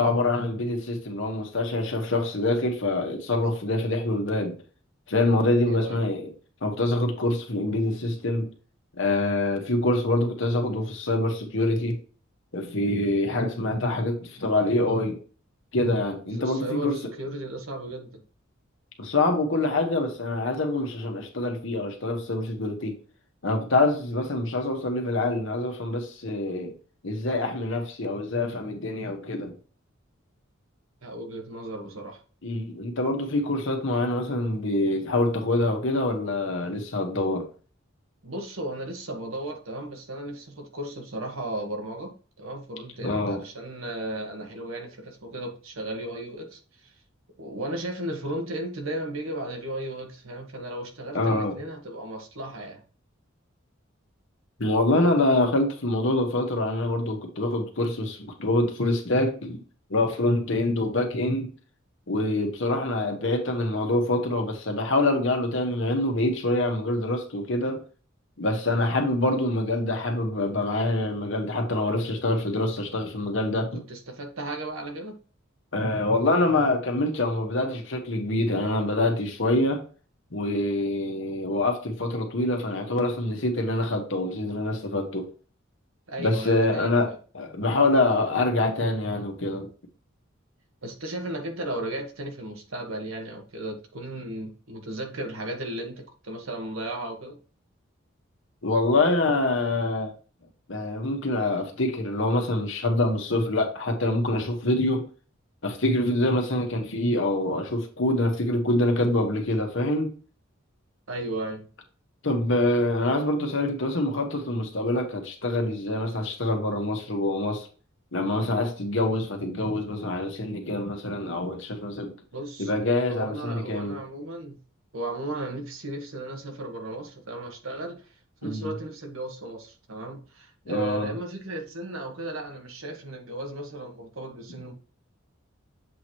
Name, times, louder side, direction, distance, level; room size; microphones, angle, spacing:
voice 1, 0.0-4.6 5.1-6.3 6.6-8.5 8.9-12.0 12.5-15.2 15.7-17.0 19.0-23.0 23.4-26.8 27.0-29.6 32.4-37.5 43.0-43.4 51.1-51.6 54.6-59.6 59.9-61.5 62.1-67.8 68.4-73.8 75.7-79.8 80.3-85.3 86.2-89.7 98.6-100.1 100.7-105.1 105.6-110.1 112.2-117.7 118.1-122.1 122.6-124.0 128.4-128.7 130.7-131.1, left 2 dB, 65° left, 1.2 m, -25 dB
voice 2, 5.7-6.0 16.4-18.2 31.0-32.2 38.2-46.9 47.4-52.8 73.7-75.2 86.1-87.2 90.8-97.4 111.1-111.7 122.3-122.7 123.1-124.6 124.9-128.1 128.4-134.7, right 1 dB, 85° right, 1.4 m, -35 dB
7.5 x 3.0 x 4.5 m
head